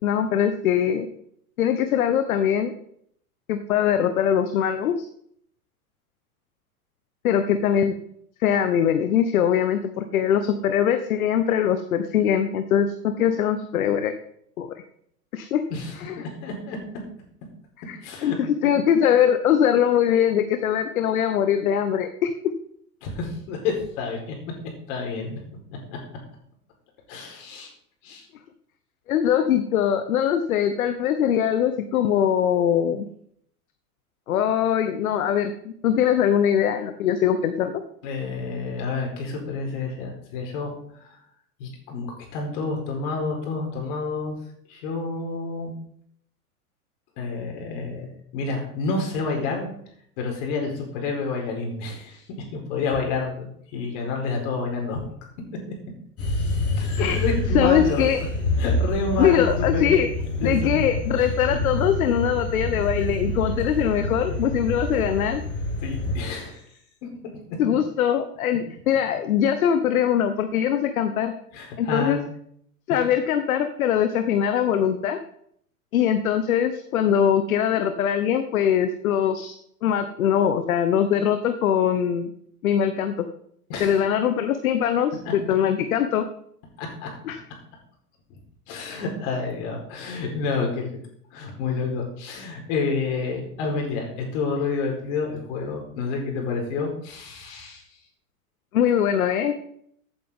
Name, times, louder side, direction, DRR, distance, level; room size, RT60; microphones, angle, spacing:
voice 1, 0.0-1.1 1.6-2.7 3.5-4.9 7.2-7.9 8.4-14.1 14.6-14.7 15.3-15.6 16.1-16.2 17.9-18.0 18.2-22.3 29.1-33.0 34.3-37.8 57.0-57.2 57.5-58.2 59.2-60.1 60.4-65.4 67.6-71.3 71.8-72.2 72.9-75.2 75.9-79.5 79.8-82.3 82.6-83.3 83.8-86.3 87.3-87.4 98.7-99.5, left 9 dB, 65° left, 9 dB, 1.1 m, -22 dB
voice 2, 15.7-16.8 18.0-18.3 18.6-18.7 23.0-24.4 24.9-25.4 27.1-27.7 28.0-28.2 38.0-41.1 41.6-44.4 44.7-45.7 47.2-48.1 48.3-49.7 50.2-55.0 56.7-58.1 58.6-60.0 60.4-60.7 65.8-66.6 67.5-67.6 71.5-72.2 72.9-73.0 83.7-84.0 85.2-85.3 86.8-87.1 88.3-88.4 88.7-91.0 91.3-97.8, left 4 dB, 50° left, 1 dB, 4.5 m, -29 dB
sound 1, 56.2-66.2, left 1 dB, 30° left, 4.4 m, -27 dB
14.5 x 8.7 x 3.7 m, 0.67 s
figure-of-eight pair, 95°, 45 cm